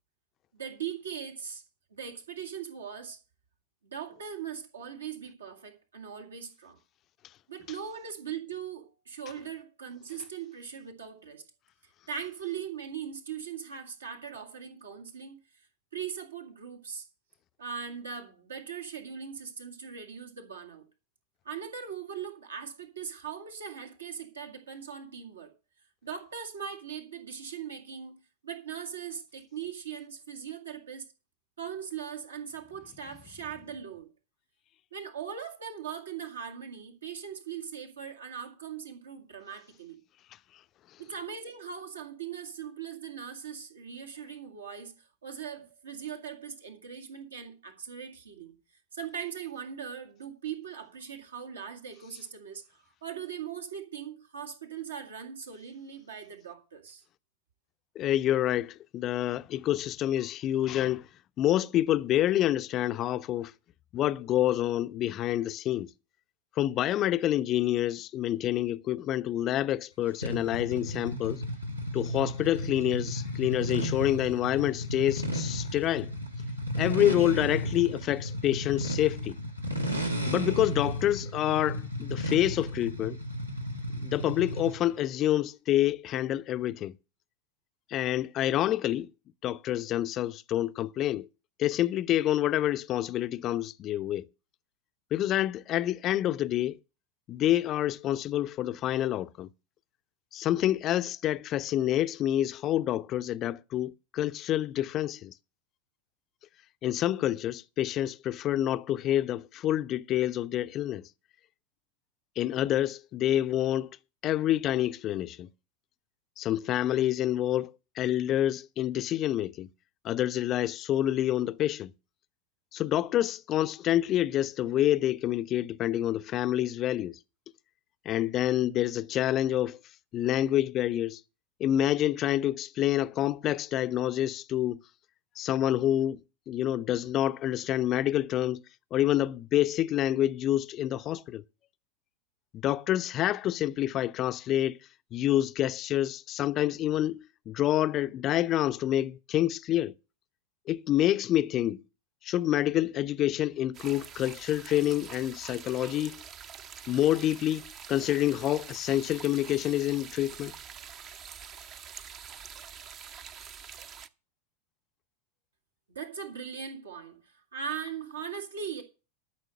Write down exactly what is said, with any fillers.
The decades, the expectations was doctor must always be perfect and always strong. But no one is built to shoulder consistent pressure without rest. Thankfully, many institutions have started offering counseling, pre support groups, and uh, better scheduling systems to reduce the burnout. Another overlooked aspect is how much the healthcare sector depends on teamwork. Doctors might lead the decision making, but nurses, technicians, physiotherapists, counselors, and support staff share the load. When all of them work in the harmony, patients feel safer and outcomes improve dramatically. It's amazing how something as simple as the nurse's reassuring voice or the physiotherapist's encouragement can accelerate healing. Sometimes I wonder, do people appreciate how large the ecosystem is, or do they mostly think hospitals are run solely by the doctors? Uh, you're right. The ecosystem is huge, and most people barely understand half of what goes on behind the scenes. From biomedical engineers maintaining equipment to lab experts analyzing samples to hospital cleaners, cleaners ensuring the environment stays sterile. Every role directly affects patient safety. But because doctors are the face of treatment, the public often assumes they handle everything. And ironically, doctors themselves don't complain. They simply take on whatever responsibility comes their way. Because at, at the end of the day, they are responsible for the final outcome. Something else that fascinates me is how doctors adapt to cultural differences. In some cultures, patients prefer not to hear the full details of their illness. In others, they want every tiny explanation. Some families involve elders in decision making, others rely solely on the patient. So, doctors constantly adjust the way they communicate depending on the family's values. And then there's a challenge of language barriers. Imagine trying to explain a complex diagnosis to someone who you know does not understand medical terms or even the basic language used in the hospital. Doctors have to simplify, translate, use gestures, sometimes even draw di- diagrams to make things clear. It makes me think, should medical education include cultural training and psychology more deeply, considering how essential communication is in treatment? That's a brilliant point. And honestly,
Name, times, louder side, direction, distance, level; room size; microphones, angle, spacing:
voice 1, 0.5-1.6 1.9-3.2 3.8-6.8 7.5-11.5 12.1-15.4 15.9-17.1 17.6-20.9 21.5-25.5 26.0-31.1 31.6-34.1 34.9-40.0 41.0-48.5 48.9-57.0 165.9-168.8, right 7 dB, 70° right, 2.0 m, -40 dB
voice 2, 58.0-61.0 61.4-63.5 63.9-65.9 66.6-71.4 71.9-76.1 76.8-79.4 80.3-83.2 83.9-86.9 87.9-89.1 89.4-91.3 91.6-94.2 95.1-96.8 97.3-99.5 100.3-105.3 106.8-111.0 112.4-113.9 114.2-115.5 116.4-119.7 120.0-121.9 122.7-127.2 128.1-129.8 130.1-131.2 131.6-134.8 135.4-136.2 136.5-138.6 138.9-141.4 142.5-144.8 145.1-149.9 150.7-151.8 152.2-156.2 156.9-157.6 157.9-160.5, left 12 dB, 35° left, 0.5 m, -27 dB
sound 1, 70.2-84.9, equal, 85° right, 1.5 m, -34 dB
sound 2, 153.7-164.1, right 8 dB, 30° right, 0.7 m, -46 dB
13.0 x 6.6 x 6.3 m
figure-of-eight pair, 90°, 0 cm